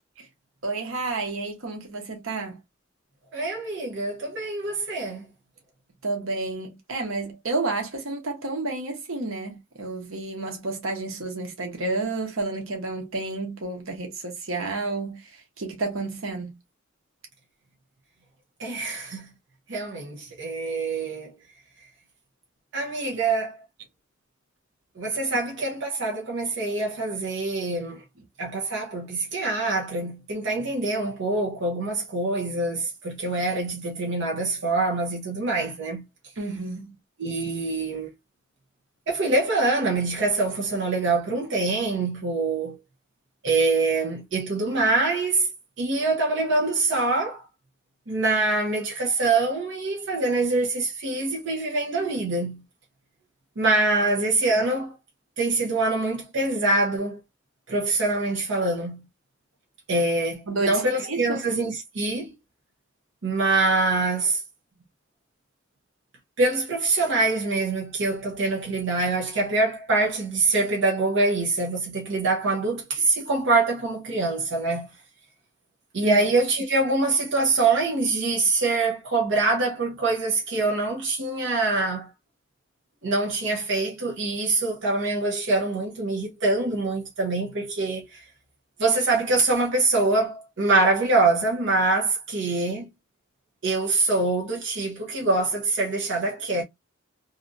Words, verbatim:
Oi, Rai, e aí, como que você tá? Ai, amiga, eu tô bem, e você? Tô bem. É, mas eu acho que você não tá tão bem assim, né? Eu vi umas postagens suas no Instagram falando que ia dar um tempo da rede social. O que que tá acontecendo? Realmente. é, Amiga, você sabe que ano passado eu comecei a fazer, a passar por psiquiatra, tentar entender um pouco algumas coisas, porque eu era de determinadas formas e tudo mais, né? Uhum. E eu fui levando, a medicação funcionou legal por um tempo, e tudo mais, e eu tava levando só na medicação e fazendo exercício físico e vivendo a vida. Mas esse ano tem sido um ano muito pesado, profissionalmente falando. Mudou de Não pelas serviço? crianças em si, mas pelos profissionais mesmo que eu tô tendo que lidar. Eu acho que a pior parte de ser pedagoga é isso, é você ter que lidar com adulto que se comporta como criança, né? E aí eu tive algumas situações de ser cobrada por coisas que eu não tinha não tinha feito, e isso estava me angustiando muito, me irritando muito também, porque você sabe que eu sou uma pessoa maravilhosa, mas que eu sou do tipo que gosta de ser deixada quieta.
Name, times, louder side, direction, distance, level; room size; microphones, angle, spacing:
voice 1, 0.6-2.6 6.0-15.2 15.6-16.6 36.4-36.9 60.5-60.8 61.1-61.4 76.0-76.2, right 3 dB, 90° right, 1.0 m, -30 dB
voice 2, 3.3-5.2 18.6-19.3 19.7-21.3 22.7-23.6 25.0-28.0 28.4-36.1 37.2-38.1 39.1-42.8 43.4-45.5 45.8-47.4 48.1-52.6 53.6-54.9 55.4-57.2 57.7-59.1 59.9-62.3 63.2-64.4 66.4-74.9 75.9-82.1 83.0-88.3 88.8-92.9 93.6-96.6, right 3 dB, 65° right, 0.7 m, -24 dB
2.8 x 2.4 x 2.5 m
head